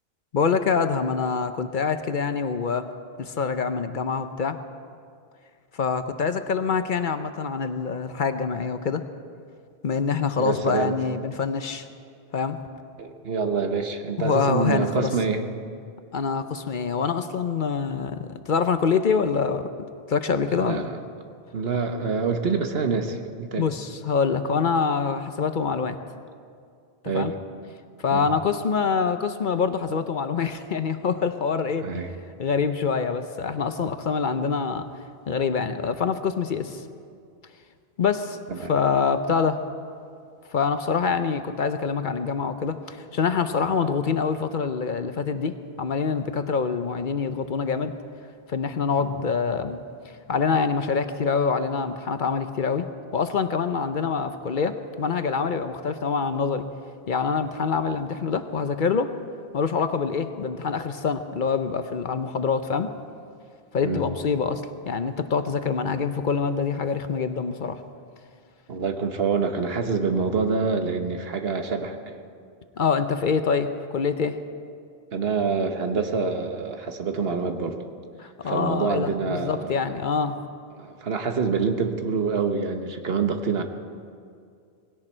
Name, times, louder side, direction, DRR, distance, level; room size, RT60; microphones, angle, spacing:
voice 1, 0.3-2.9 3.2-4.6 5.7-9.0 9.8-11.9 12.3-12.6 14.2-15.1 16.1-19.7 20.1-20.9 23.6-26.0 27.1-27.3 28.0-32.0 32.4-34.9 35.3-36.8 38.0-38.4 38.7-39.6 40.5-47.9 48.5-49.8 50.3-56.7 57.1-59.1 59.5-62.9 63.7-67.8 72.8-74.4 78.2-80.4, left 5 dB, 55° left, 9 dB, 0.8 m, -25 dB
voice 2, 10.4-11.0 13.0-15.4 20.4-21.0 21.5-23.7 27.0-27.4 28.1-28.3 31.8-32.1 38.5-38.7 49.0-49.1 63.8-64.2 68.7-72.2 75.1-77.8 78.4-79.9 80.7-83.6, right 5 dB, 70° right, 6 dB, 1.3 m, -26 dB
19.0 x 17.0 x 4.4 m, 2.3 s
omnidirectional pair, 1.1 m